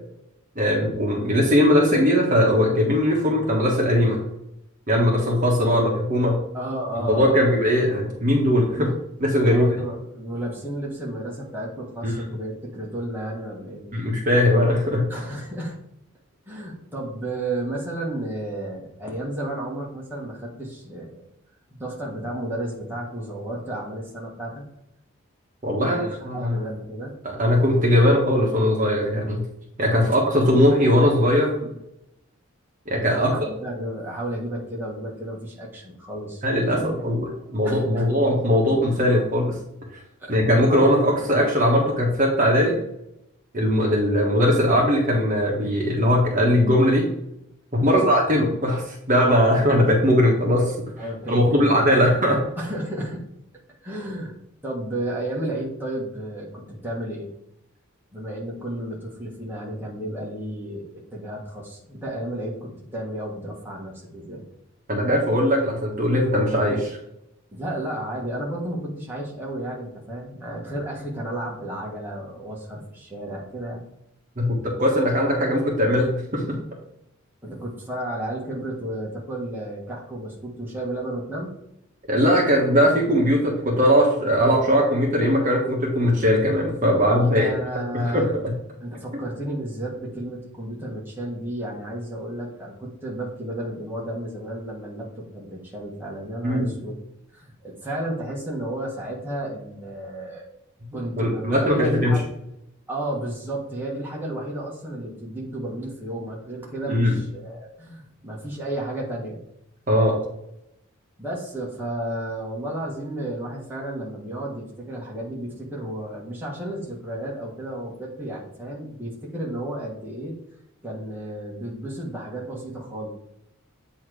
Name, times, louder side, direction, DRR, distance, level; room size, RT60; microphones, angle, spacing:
voice 1, 0.5-4.2 4.9-6.4 7.1-8.9 9.2-9.7 12.0-12.1 13.9-15.1 25.6-26.6 27.2-29.4 29.8-31.5 32.9-33.3 36.4-39.6 40.3-42.8 43.5-47.0 47.7-50.7 51.3-52.4 64.9-67.0 74.4-76.4 82.1-87.5 87.9-88.5 96.4-96.7 101.2-102.2 106.8-107.2 109.9-110.2, equal, 40° right, -1 dB, 1.3 m, -20 dB
voice 2, 6.5-7.6 9.5-13.9 15.1-15.8 16.5-21.3 21.7-24.6 25.8-27.1 31.4-31.8 33.2-36.4 36.7-37.1 37.6-38.1 40.2-40.3 47.8-48.1 51.0-52.1 52.6-53.2 53.8-54.3 54.6-57.3 58.1-64.4 67.5-73.8 77.4-81.5 87.2-88.4 88.8-96.9 97.3-100.5 100.9-102.3 102.9-109.4 111.2-120.3 120.8-123.1, right 1 dB, 10° right, -4 dB, 1.4 m, -32 dB
8.4 x 3.2 x 4.8 m, 0.81 s
head